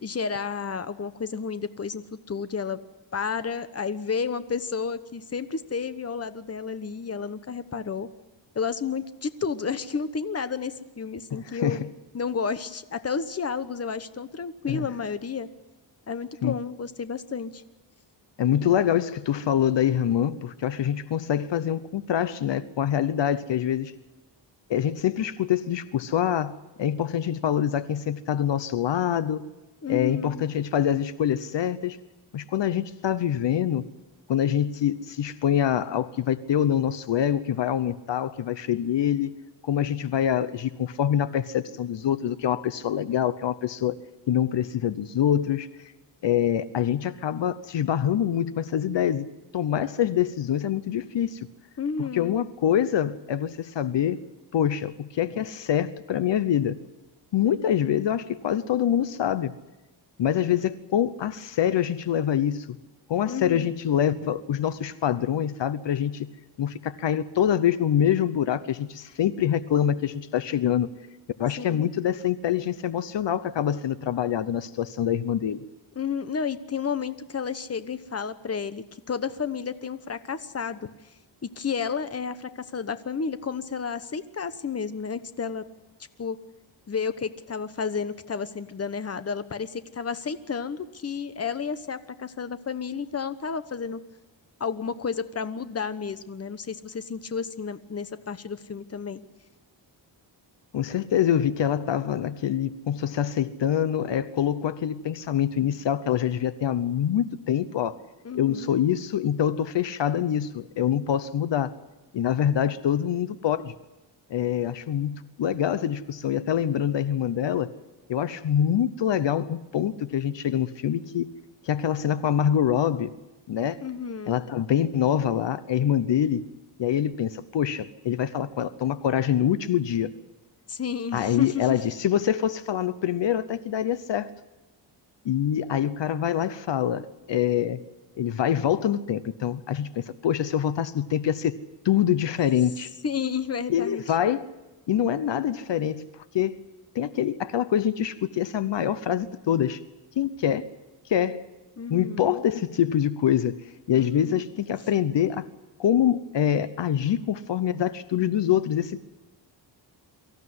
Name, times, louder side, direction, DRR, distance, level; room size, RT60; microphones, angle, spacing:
voice 1, 0.0-2.8 3.1-8.1 8.5-11.8 12.1-15.5 16.1-17.6 29.8-30.5 51.8-52.3 63.3-63.7 71.6-71.9 75.9-80.9 81.4-85.6 86.2-86.4 86.9-94.0 94.6-99.2 108.2-108.8 123.8-124.4 130.7-131.7 143.0-144.0 151.8-152.4 153.9-154.4, left 6 dB, 35° left, 12 dB, 1.1 m, -31 dB
voice 2, 11.3-11.9 14.7-14.9 16.4-16.5 18.4-23.9 24.7-29.5 29.9-32.0 32.3-33.8 34.3-39.3 39.6-44.0 44.3-45.7 46.2-49.3 49.5-51.5 52.0-54.2 54.5-56.8 57.3-59.5 60.2-62.8 63.1-66.3 66.6-70.9 71.4-75.6 100.7-108.0 108.3-111.7 112.1-113.7 114.3-117.7 118.1-121.3 121.6-123.1 123.5-123.8 124.3-126.5 126.8-130.1 131.1-134.3 135.2-137.8 138.2-141.6 141.8-142.9 143.7-144.5 144.9-146.6 146.9-149.8 150.2-150.7 151.1-151.4 151.9-153.6 153.9-155.5 155.8-159.1, left 10 dB, 70° left, 15 dB, 0.9 m, -25 dB
24.0 x 15.0 x 9.5 m, 1.0 s
wide cardioid pair, 110°, 45 cm